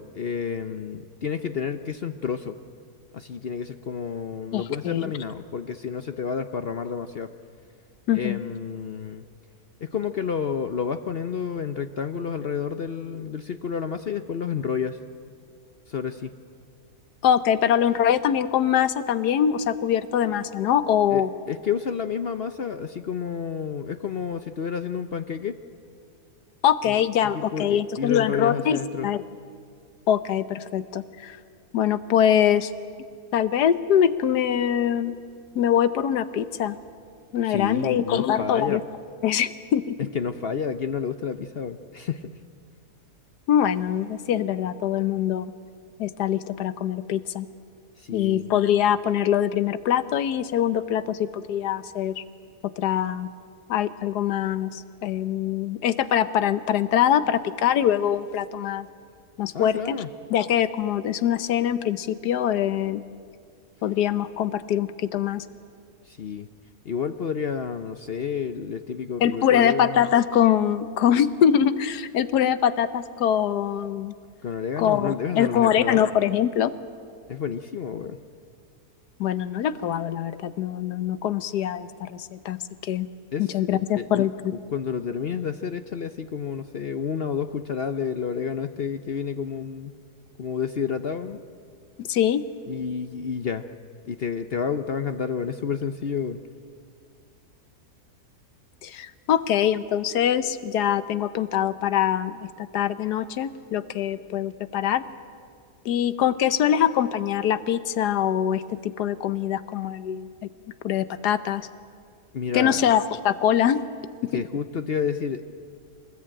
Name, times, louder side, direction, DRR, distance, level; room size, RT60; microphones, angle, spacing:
voice 1, 0.0-2.5 3.1-7.3 8.1-9.2 9.8-15.0 15.9-16.3 21.1-25.6 26.8-27.0 27.3-29.1 37.5-38.8 40.0-42.3 48.0-48.5 59.5-60.1 66.1-66.5 66.8-70.1 74.4-76.1 77.3-78.2 83.3-84.3 84.7-89.9 90.4-91.4 92.7-93.7 94.0-96.4 112.3-112.8 114.3-115.4, left 6 dB, 55° left, 10 dB, 0.7 m, -30 dB
voice 2, 4.5-5.1 8.1-8.4 17.2-21.3 26.6-29.2 30.1-31.4 31.7-32.7 33.3-35.2 35.5-36.7 37.3-38.8 39.2-40.0 43.5-45.5 46.0-47.5 48.1-52.2 52.6-53.3 53.7-58.9 59.4-60.0 60.3-63.0 63.8-65.4 69.2-74.1 74.8-76.7 79.2-82.6 82.8-83.1 83.4-84.5 92.0-92.4 98.8-105.0 105.8-110.3 110.8-111.6 112.5-113.8 114.2-114.4, left 10 dB, 90° left, 14 dB, 1.4 m, -23 dB
24.5 x 20.0 x 8.9 m, 2.2 s
omnidirectional pair, 1.7 m